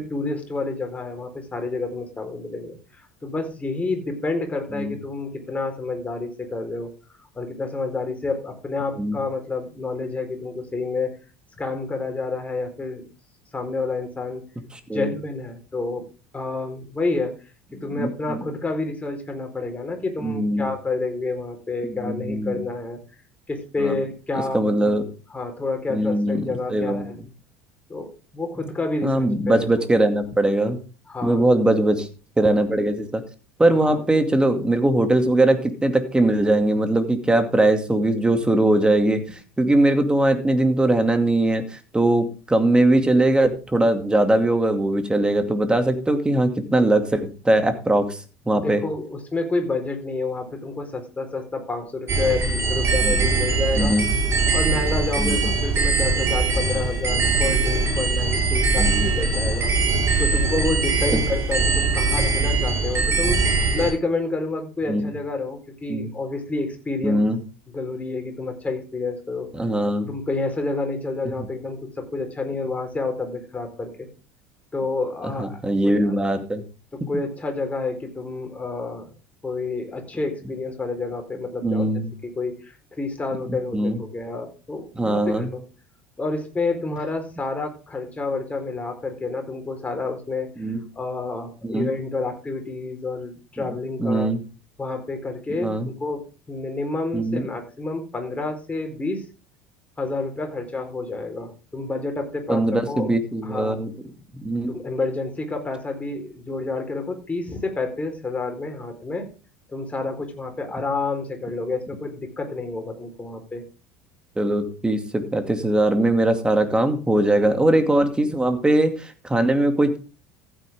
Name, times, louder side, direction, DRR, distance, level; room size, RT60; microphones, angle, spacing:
voice 1, 0.0-6.9 7.4-11.2 11.6-13.0 13.5-14.4 14.8-16.1 16.3-17.3 17.7-23.0 23.5-25.0 25.3-27.2 27.9-29.7 31.1-31.5 33.8-34.0 48.5-54.0 54.5-67.2 67.7-69.5 70.1-74.1 74.7-75.6 75.9-76.2 76.9-79.1 79.4-81.9 82.2-85.2 85.5-85.6 86.2-90.5 90.9-94.3 94.8-99.2 100.0-103.1 103.4-103.8 104.7-109.3 109.7-113.6, left 3 dB, 20° left, 4 dB, 4.2 m, -29 dB
voice 2, 17.8-18.4 20.2-20.7 21.8-22.6 23.8-23.9 24.5-25.0 25.9-27.1 29.0-30.8 31.2-32.1 32.4-33.2 33.6-48.2 48.5-48.8 53.0-53.1 53.8-54.1 55.2-55.5 58.8-59.1 61.1-61.2 64.9-65.1 65.9-66.1 67.0-67.4 69.5-70.1 75.4-76.6 81.6-82.1 83.7-84.0 84.9-85.5 90.6-90.8 91.6-91.9 94.0-94.4 95.6-95.9 97.1-97.5 102.5-103.9 104.3-104.7 114.4-120.0, right 1 dB, 10° right, 7 dB, 2.4 m, -21 dB
sound 1, 52.1-63.9, right 3 dB, 35° right, 7.2 m, -21 dB
14.5 x 9.0 x 3.6 m, 0.34 s
hypercardioid pair, 70°, 7 cm